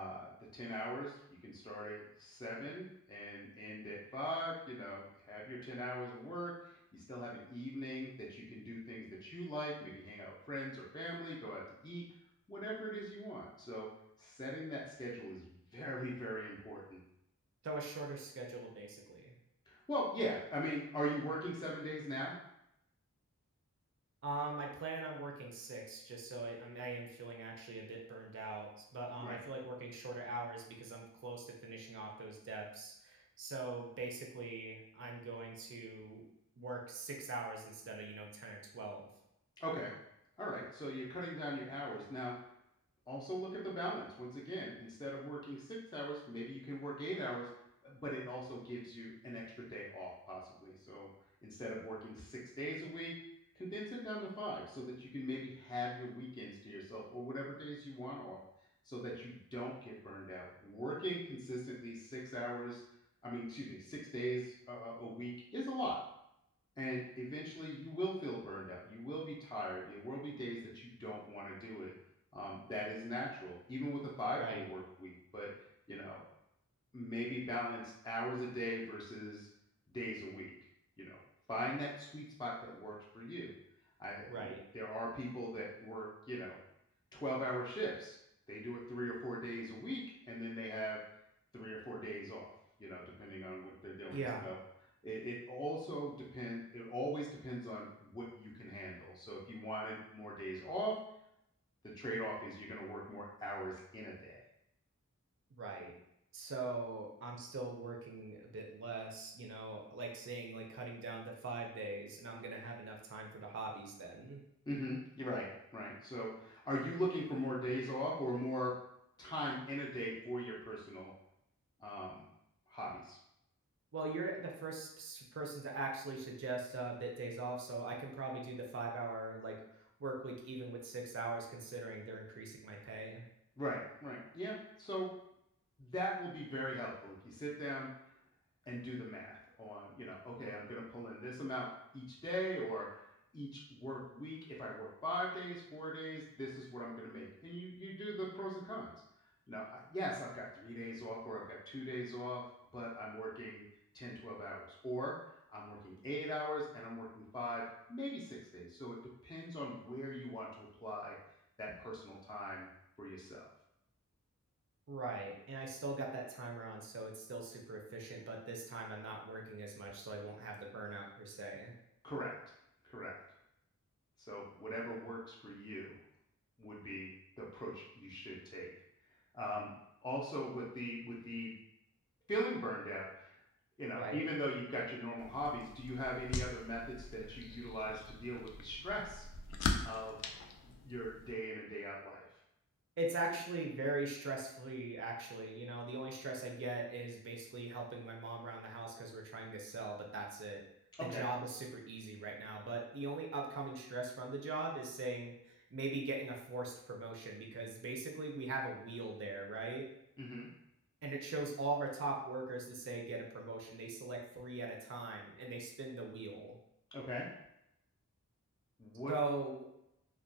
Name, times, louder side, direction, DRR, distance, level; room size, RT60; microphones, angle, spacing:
voice 1, 0.0-12.1 12.5-13.9 14.2-17.0 19.7-22.4 29.2-29.4 39.6-39.9 40.4-42.4 43.1-47.5 47.8-51.1 51.4-53.1 53.6-58.4 58.9-62.8 63.2-66.0 66.8-71.9 72.3-75.5 75.9-76.2 76.9-79.5 79.9-80.5 81.0-81.2 81.5-83.5 84.0-86.6 87.1-88.2 88.5-91.0 91.5-92.5 92.8-94.6 95.0-101.0 101.8-104.4 114.7-118.8 119.2-121.1 121.8-122.3 122.7-123.2 133.6-135.1 135.8-137.9 138.7-148.9 149.5-152.4 152.7-153.6 153.9-157.6 157.9-161.2 161.6-162.7 163.0-163.5 172.0-172.3 172.8-173.2 174.3-176.0 176.6-177.1 177.4-178.7 179.3-179.7 180.0-181.5 182.3-183.4 183.8-189.3 189.8-190.2 190.6-192.2 201.0-201.2 210.2-210.5 216.9-217.3 218.8-219.1, equal, 20° left, -3 dB, 0.4 m, -42 dB
voice 2, 17.6-19.3 24.2-36.3 36.6-39.1 74.4-74.7 84.3-84.6 94.1-94.5 105.5-105.9 106.3-114.4 123.9-133.2 164.9-171.7 183.9-184.2 193.0-200.6 201.0-209.9 211.0-216.6 219.1-219.7, right 3 dB, 55° right, 1 dB, 0.4 m, -42 dB
sound 1, 185.2-191.3, left 3 dB, 90° left, 0.3 m, -42 dB
2.2 x 2.1 x 2.5 m, 0.77 s
head